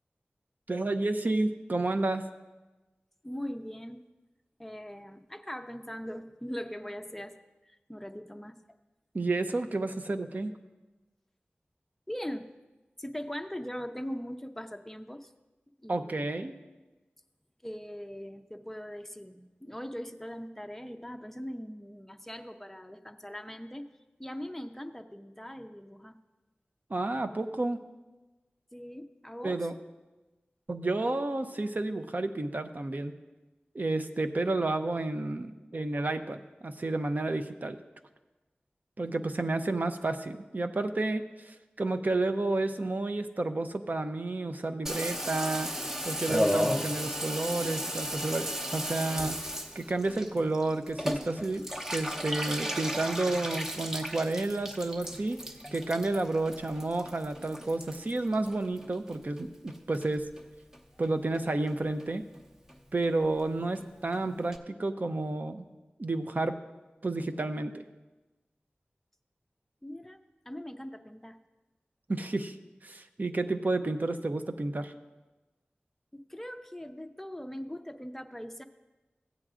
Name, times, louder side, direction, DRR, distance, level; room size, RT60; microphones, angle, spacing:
voice 1, 0.7-2.3 9.1-10.5 15.9-16.5 26.9-27.8 29.4-29.7 30.7-33.1 33.7-37.8 39.0-45.7 46.0-49.4 49.7-55.4 55.7-60.3 61.0-62.2 62.9-65.7 66.0-66.6 67.0-67.8 72.1-72.6 72.8-74.9, right 2 dB, 50° right, 8 dB, 0.6 m, -31 dB
voice 2, 3.2-4.0 4.6-7.4 7.6-8.6 12.1-12.5 13.0-15.3 15.8-16.3 17.6-23.9 24.2-26.2 28.7-29.7 69.8-70.2 70.4-71.4 76.1-78.6, equal, 5° left, 6 dB, 0.6 m, -41 dB
Water tap faucet / Bathtub (filling or washing), 44.9-59.4 59.7-60.4 60.7-60.8 61.0-61.1 61.3-61.7 62.0-62.1 62.3-62.4 62.7-62.8 63.0-63.1 63.4-63.5 63.8-63.9 64.1-64.2 64.5-64.6, equal, 15° right, 0.8 m, -35 dB
15.5 x 8.8 x 2.5 m, 1.1 s
wide cardioid pair, 50°, 4 cm